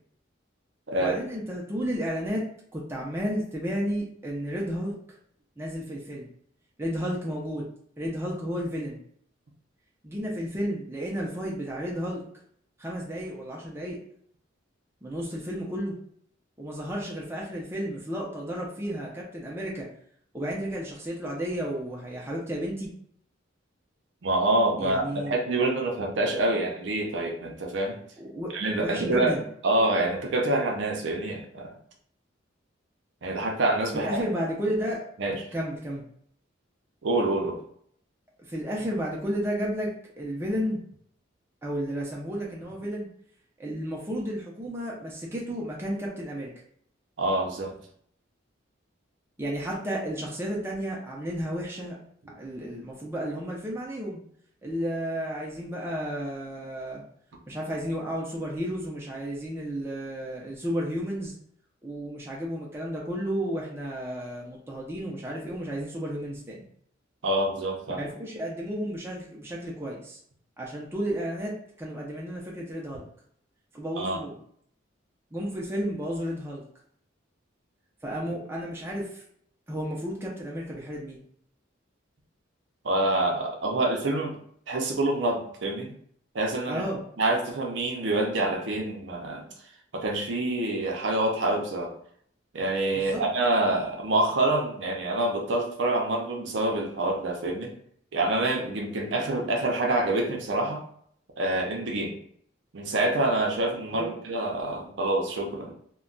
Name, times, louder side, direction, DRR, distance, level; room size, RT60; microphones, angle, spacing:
voice 1, 1.0-2.4 2.7-5.0 5.6-6.3 6.8-7.6 8.0-9.0 10.0-12.2 12.8-14.0 15.0-16.0 16.6-19.9 20.3-22.9 24.8-25.3 28.2-28.5 28.8-29.4 33.9-35.0 35.5-36.0 38.5-39.9 40.2-40.8 41.6-43.1 43.6-46.5 49.4-52.0 52.4-54.2 54.6-57.0 57.5-61.3 61.8-66.6 67.9-70.2 70.6-73.0 73.7-74.3 75.3-76.6 78.0-79.2 79.7-81.2 86.7-87.1 92.9-93.2 103.9-104.2, equal, 10° right, -3 dB, 0.5 m, -32 dB
voice 2, 24.2-28.0 28.5-29.3 29.6-31.7 33.2-34.3 35.2-35.5 37.0-37.6 47.2-47.7 67.2-68.0 74.0-74.2 82.8-84.3 84.7-85.9 86.3-86.8 87.2-89.4 89.9-91.9 92.5-97.7 98.1-100.8 101.4-102.2 102.7-105.7, right 2 dB, 60° right, 1 dB, 0.5 m, -26 dB
2.2 x 2.2 x 3.7 m, 0.64 s
head